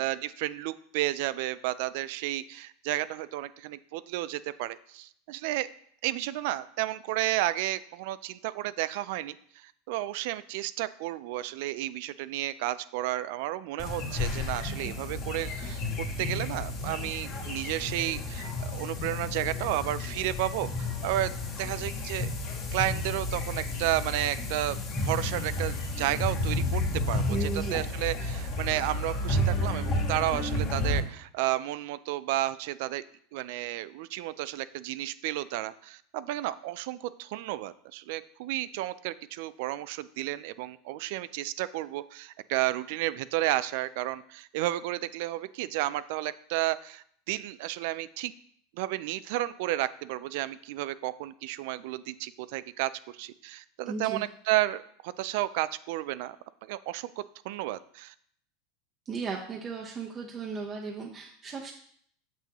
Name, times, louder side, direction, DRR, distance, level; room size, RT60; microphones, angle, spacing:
voice 1, 0.0-5.7 6.0-21.3 21.6-22.3 22.7-33.0 33.3-48.3 48.8-56.4 56.6-58.1, right 15 dB, 65° right, 15 dB, 0.3 m, -32 dB
sound 1, 13.8-31.0, left 2 dB, 45° left, 2.0 m, -32 dB
voice 2, 27.3-27.8 53.9-54.2 59.1-61.7, right 4 dB, 25° right, -1 dB, 0.8 m, -35 dB
6.9 x 6.0 x 2.9 m, 0.63 s
supercardioid pair, 130°, 0 cm